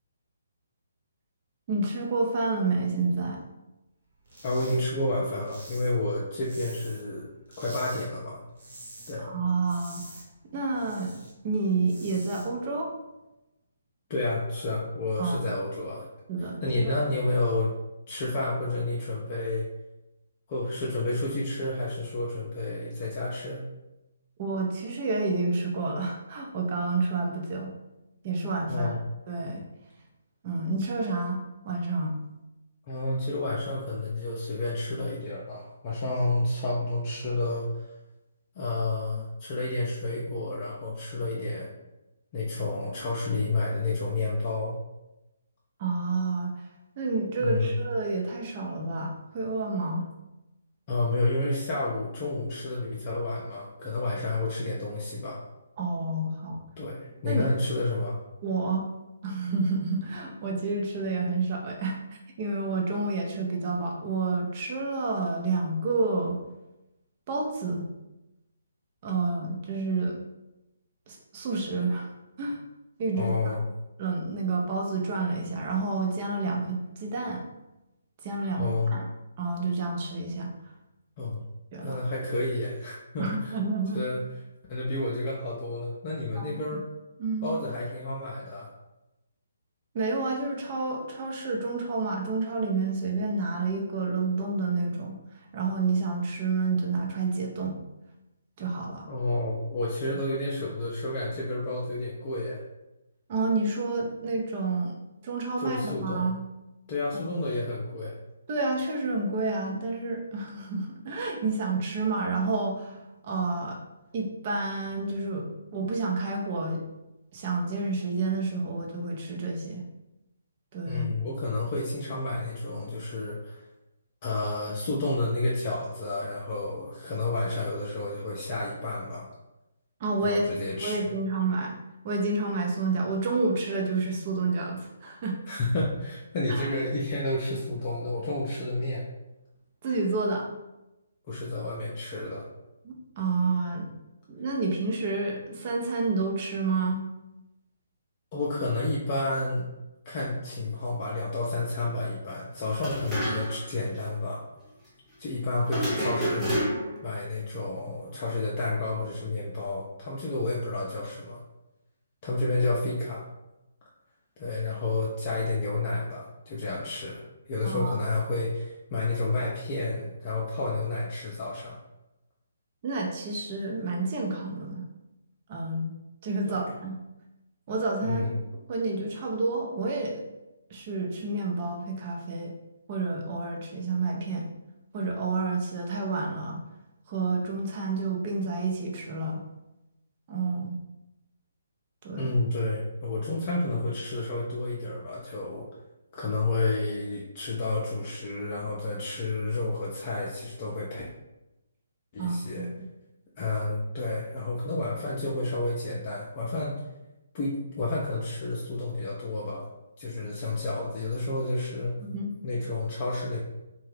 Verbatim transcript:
你吃过饭了没？现在？啊，我已经吃过晚饭了，因为我这边是快八点了嘛。对，啊，那你也在欧洲？对啊，是啊，我是在哦，欧洲啊。是的，那你呢？你有没有吃饭，或者你准备，或是准备出去吃，还是说准备在家吃？我其实也已经吃过了，我刚刚吃完不久，也是晚饭。哦，对，嗯，你吃了啥？晚上？嗯，其实晚上可能就随便吃了一点儿吧，晚上差不多吃了，呃，吃了一点水果，然后吃了一点那种超市里买的那种面包。啊，那你这个吃嗯，的也太少了吧？会饿吗？呃，没有，因为下午、中午吃的比较晚嘛，可能晚上还会吃点东西吧。哦，好，对，你呢？你那你吃的什么？我，我其实吃的也很少哎，因为我中午也吃的比较饱，我吃了两个包子，呃，就是素食，预制菜，哦嗯，那个包子转了一下，然后煎了两颗鸡蛋，煎了两个哦蛋，然后就这样吃一下，哦，对了。那还可以耶，这反正比我这个好多了。那你们那边儿包嗯，子还挺好买的。没有啊，就是超超市中超嘛，中超里面随便拿了一个冷冻的那种，然后你想吃呢，你就拿出来解冻就好了。哦，我其实都有点舍不得吃，我感觉这边儿包子有点贵哎。哦，你说那种中超就是卖的速冻，吗？对啊，速冻的也很贵。对啊，确实很贵啊，但是你想吃嘛，然后呃，一般就是我不想开火，想节省时间的时候，我就会吃这些。对，嗯，我可能会经常买那种就是呃速冻的那个饺子啊，然后可能晚上有的时候就会下一半吧，啊，我然后直也接吃。我也经常买，我也经常买速冻饺，我中午吃的就是速冻饺子，那你这个一天都吃速冻的，我中午吃的面自己做的。不是在外面吃的。啊，那你平时三餐你都吃吗？我可能一般看情况吧，两到三餐吧，一般早上可能比较吃简单吧，就一般会去超市买那种超市的蛋糕或者是面包，他们这个我也不知道叫什么，他们这边叫 fika。对，然后加一点牛奶吧，就这样吃。有的时候可能哦，还会买那种麦片，然后泡牛奶吃早上。那其实蛮健康的呢。嗯，这个早对，餐，我早餐嗯，和你就差不多，我也是吃面包配咖啡，或者偶尔吃一下麦片，或者偶尔起得太晚了，和中餐就并在一起吃了。嗯，对。嗯，对，我中餐可能会吃的稍微多一点儿吧，就可能会吃到主食，然后再吃肉和菜，其实都会配一啊，些。嗯，对，然后可能晚饭就会稍微简单，晚饭不一，晚饭可能吃速冻比较多吧，就是像饺子，有的时候就是嗯。那种超市里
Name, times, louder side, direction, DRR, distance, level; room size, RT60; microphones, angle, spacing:
voice 1, 1.7-3.4 9.2-10.0 10.5-11.2 11.4-12.9 15.2-15.4 16.3-17.0 24.4-27.7 28.2-28.9 29.3-29.6 30.4-31.4 31.6-32.2 45.8-46.5 47.0-50.1 55.8-56.6 57.2-57.5 58.4-58.9 59.2-62.0 62.4-66.4 67.3-67.9 69.0-70.2 71.1-72.1 72.4-72.6 73.0-73.3 74.0-77.4 78.2-79.1 79.4-80.5 81.7-82.0 83.2-84.0 86.4-86.8 87.2-87.5 89.9-95.2 95.5-97.8 98.6-99.1 103.3-105.0 105.2-106.4 107.1-107.3 108.5-113.0 113.2-113.8 114.1-115.5 115.7-116.8 117.3-119.8 120.7-121.1 130.0-130.5 130.8-131.8 132.0-135.4 136.6-136.7 139.8-140.5 142.8-143.9 144.3-147.0 167.6-167.9 172.8-174.9 175.5-175.9 176.2-177.0 177.7-178.3 178.7-180.2 180.7-182.5 182.9-184.5 184.9-186.6 187.1-189.4 190.3-190.8 192.0-192.4 202.2-202.7 212.0-212.3, right 3 dB, 40° right, 0 dB, 0.6 m, -29 dB
sound 1, 4.2-4.8 5.1-7.1 7.5-8.1 8.4-9.1 9.5-11.3 11.7-12.5, right 2 dB, 55° right, 1.0 m, -47 dB
voice 2, 4.4-7.3 7.6-8.4 9.1-9.3 14.1-16.1 16.6-17.7 18.1-19.7 20.5-23.6 28.7-29.0 32.9-37.9 38.6-41.7 42.3-44.7 47.4-47.8 50.9-55.4 56.8-58.2 73.1-73.7 78.5-79.0 81.2-81.4 81.8-83.5 83.9-84.2 84.7-86.8 87.4-88.7 99.1-102.6 105.6-106.3 106.9-108.2 120.9-123.6 124.2-129.3 130.2-131.2 135.5-139.1 141.3-142.5 148.3-149.6 150.1-154.4 155.2-156.6 157.0-161.4 162.2-163.2 164.4-171.8 176.4-176.6 178.0-178.4 192.2-195.6 196.1-201.0 202.1-202.7 203.4-206.8 207.3-209.6 210.0-211.9 212.4-213.4, left 2 dB, 35° left, -5 dB, 0.5 m, -30 dB
sound 2, 152.8-153.7 153.9-154.0 155.7-157.0, equal, 5° right, 0.9 m, -29 dB
2.7 x 2.2 x 3.2 m, 0.96 s
figure-of-eight pair, 140°, 0 cm